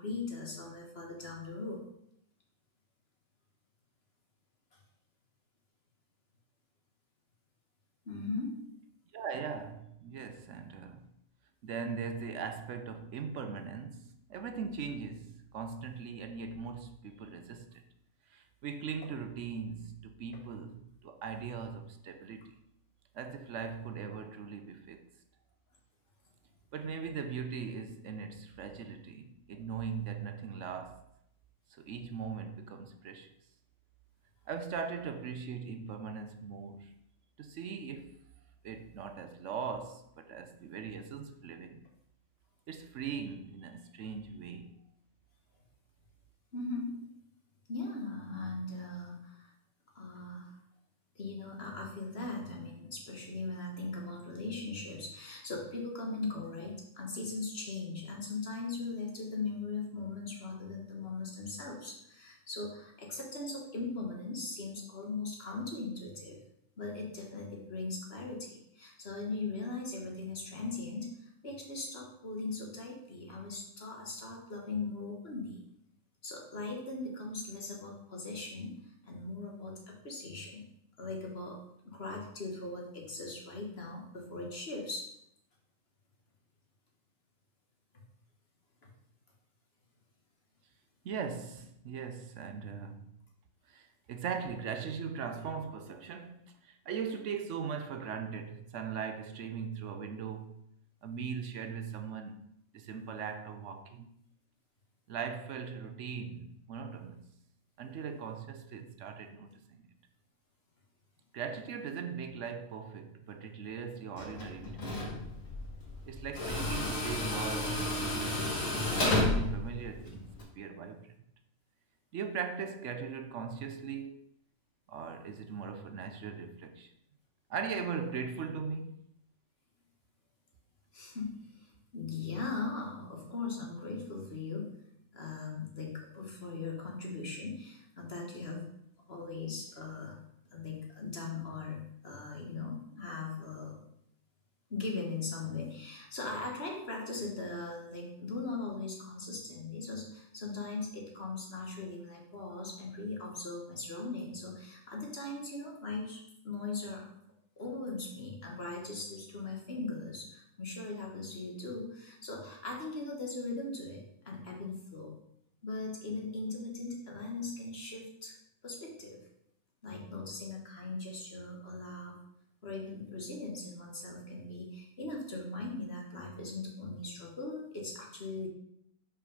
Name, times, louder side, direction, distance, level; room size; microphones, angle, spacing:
voice 1, 0.0-1.9 8.1-8.7 46.5-47.1 47.7-49.5 49.9-50.6 51.2-66.4 66.8-75.6 76.2-80.6 81.0-85.1 130.9-134.7 135.1-138.7 139.1-140.2 140.5-141.8 142.0-143.8 144.7-157.1 157.6-165.1 165.6-168.4 168.6-169.2 169.8-172.2 172.6-178.5, left 3 dB, 50° left, 1.7 m, -39 dB
voice 2, 9.1-11.1 11.6-17.8 18.3-22.6 23.1-25.1 26.7-31.1 31.8-33.3 34.5-36.9 37.4-38.2 38.6-41.8 42.7-44.8 91.0-93.1 93.7-100.6 101.0-102.5 102.7-104.1 105.1-107.3 107.8-109.8 111.3-115.4 116.0-118.7 119.1-121.1 122.1-124.2 124.9-126.9 127.5-129.0, right 6 dB, 70° right, 1.0 m, -40 dB
Tools, 114.2-120.4, left 2 dB, 85° left, 2.0 m, -33 dB
5.5 x 5.0 x 5.4 m
omnidirectional pair, 1.3 m